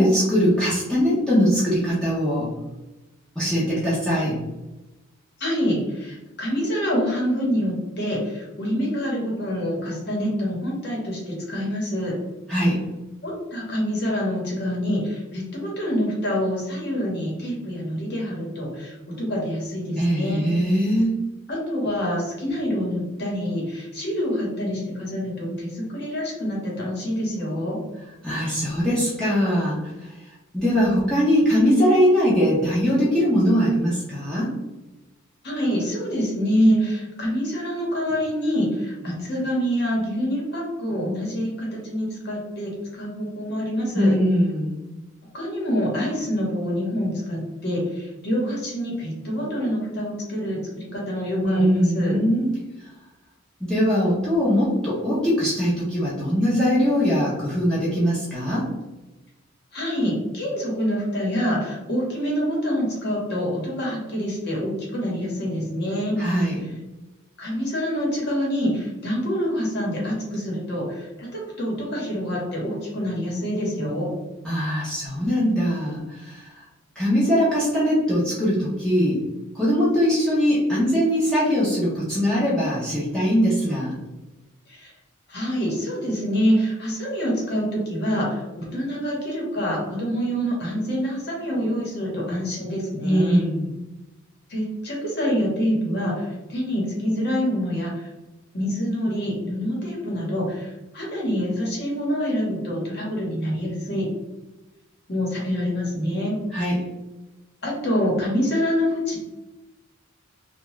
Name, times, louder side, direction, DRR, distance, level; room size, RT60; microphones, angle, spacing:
voice 1, 0.0-2.5 3.4-4.4 12.5-12.8 20.0-21.2 28.2-30.1 30.5-34.5 43.9-44.7 51.4-52.5 53.6-58.7 66.2-66.6 74.4-76.6 77.0-79.2 79.5-84.0 93.0-93.7 106.5-106.8, equal, 5° left, -10 dB, 0.7 m, -21 dB
voice 2, 5.4-12.2 13.2-20.5 21.5-27.8 35.4-44.1 45.3-52.2 59.7-66.2 67.4-74.1 84.7-84.9 85.3-93.5 94.5-98.1 98.5-104.0 105.1-106.4 107.6-109.2, equal, 50° left, -3 dB, 1.1 m, -26 dB
2.8 x 2.3 x 3.1 m, 1.1 s
head